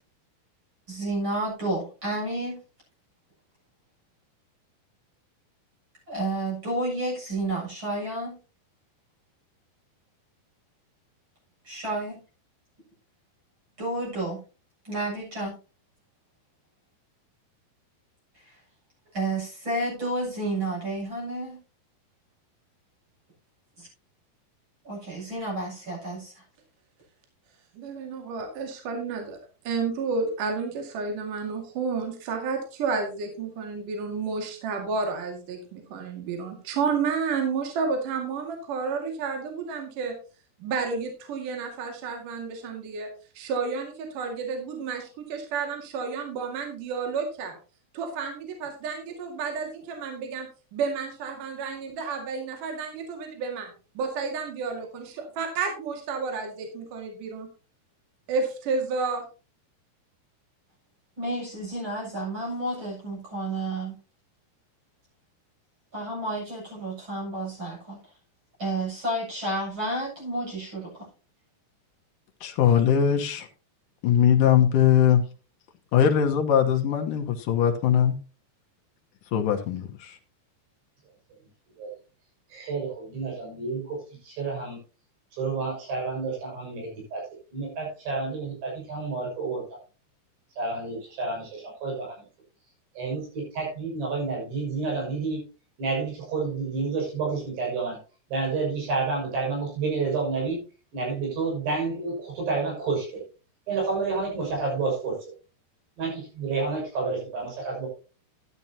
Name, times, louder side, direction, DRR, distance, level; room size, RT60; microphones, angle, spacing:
voice 1, 0.9-2.6 6.1-8.4 11.7-12.2 13.8-14.4 14.8-15.6 19.1-21.6 24.8-26.3 61.2-63.9 65.9-68.0 68.6-71.1, right 2 dB, 30° right, -4 dB, 8.3 m, -31 dB
voice 2, 27.8-29.4 29.7-40.1 40.6-43.1 43.4-47.6 47.9-57.5 58.3-59.2, right 5 dB, 55° right, 2 dB, 3.5 m, -31 dB
voice 3, 72.4-73.5 74.0-75.2 75.9-78.2 79.3-80.2, left 9 dB, 65° left, 4 dB, 2.3 m, -21 dB
voice 4, 82.5-84.8 85.4-89.6 90.5-92.2 93.0-95.4 95.8-98.0 98.3-100.6 100.9-103.2 103.7-105.2 106.0-107.9, right 4 dB, 80° right, -1 dB, 8.3 m, -30 dB
12.5 x 11.0 x 2.9 m, 0.34 s
omnidirectional pair, 4.8 m